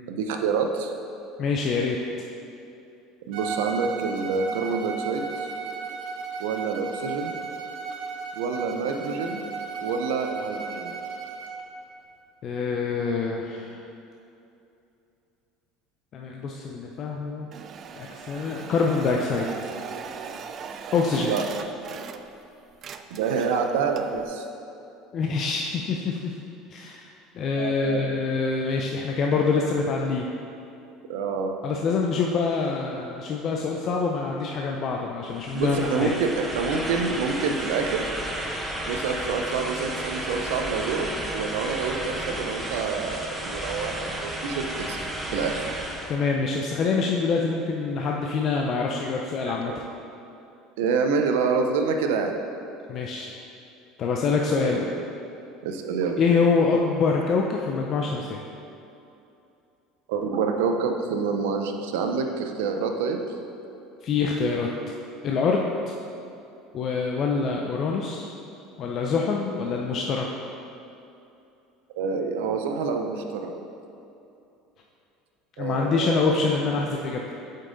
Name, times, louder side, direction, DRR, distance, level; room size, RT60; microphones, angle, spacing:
voice 1, 0.1-0.9 3.3-5.5 6.4-7.3 8.4-9.4 9.8-10.9 21.2-21.4 23.1-24.5 27.5-28.0 31.1-31.5 35.5-38.0 38.9-41.1 41.3-44.6 44.9-45.0 45.3-45.7 49.5-49.7 50.8-52.3 54.7-55.1 55.6-56.2 60.1-63.2 72.0-73.5 75.6-76.4, right 5 dB, 85° right, 4 dB, 0.6 m, -27 dB
voice 2, 1.4-2.0 12.4-13.8 16.1-17.5 17.9-19.5 20.9-21.3 25.1-26.3 26.7-27.1 27.3-30.3 31.6-36.1 46.1-49.7 52.9-53.3 54.0-54.9 56.2-58.4 64.0-64.7 65.2-65.7 66.7-68.3 68.8-70.3 75.6-77.3, left 4 dB, 45° left, 0 dB, 0.5 m, -25 dB
Bowed string instrument, 3.3-11.6, right 5 dB, 60° right, 0.8 m, -34 dB
sound 1, 17.5-22.5 22.7-24.2, right 6 dB, 35° right, 0.3 m, -39 dB
sound 2, 35.3-46.2, right 1 dB, 10° right, 0.8 m, -33 dB
7.3 x 5.3 x 3.9 m, 2.8 s
supercardioid pair, 125°, 0 cm